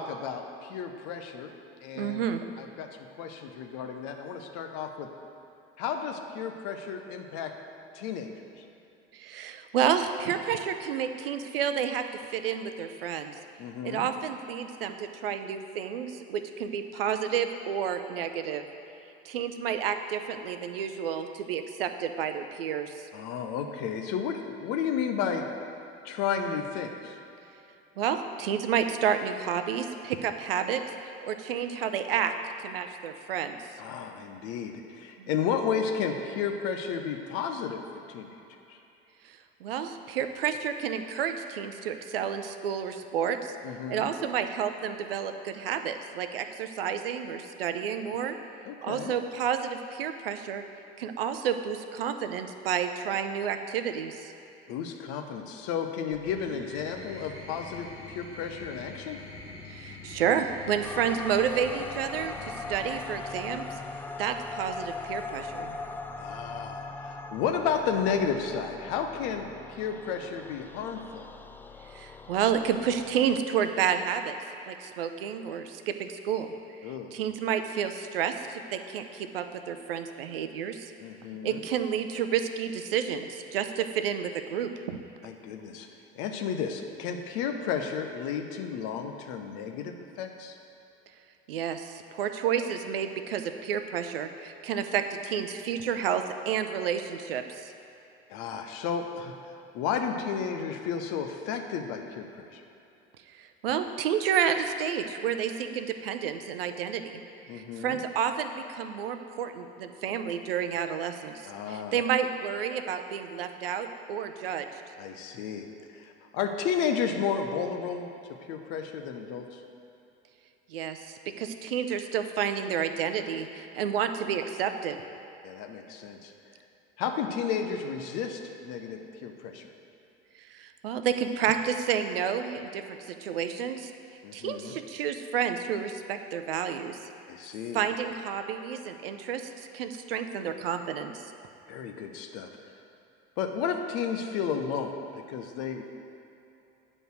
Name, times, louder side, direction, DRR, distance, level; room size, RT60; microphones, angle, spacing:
voice 1, 0.0-1.5 1.8-2.3 2.6-2.9 3.2-5.1 5.8-7.5 7.9-8.3 13.6-14.1 23.1-25.5 26.0-27.2 33.8-37.8 38.1-38.3 38.7-38.8 43.6-44.1 48.7-49.1 54.7-59.2 66.2-71.3 76.8-77.1 81.0-81.6 85.2-85.9 86.1-90.6 98.3-99.3 99.7-102.6 107.5-108.0 111.4-112.0 115.0-118.1 118.5-119.6 125.4-126.3 127.0-129.7 134.2-134.7 137.3-137.8 141.7-142.5 143.4-145.8, left 7 dB, 55° left, 5 dB, 0.9 m, -32 dB
voice 2, 2.0-2.4 9.1-12.1 12.3-13.3 13.8-18.6 19.3-22.9 28.0-32.3 32.6-33.6 35.2-35.3 39.3-43.5 43.9-48.3 48.8-50.6 51.0-54.3 59.7-63.6 64.2-65.8 71.9-74.3 74.7-76.5 76.9-80.9 81.4-85.0 91.5-97.7 103.4-107.2 107.5-111.3 111.7-114.7 120.7-125.0 130.5-133.9 134.3-137.0 137.7-141.2, right 8 dB, 70° right, 8 dB, 0.6 m, -30 dB
sound 1, 56.1-64.5 65.7-66.4, left 2 dB, 85° right, 1.1 m, -45 dB
sound 2, 60.8-73.4, left 3 dB, 5° left, 0.3 m, -40 dB
9.7 x 5.3 x 6.2 m, 2.8 s
figure-of-eight pair, 60°, 30 cm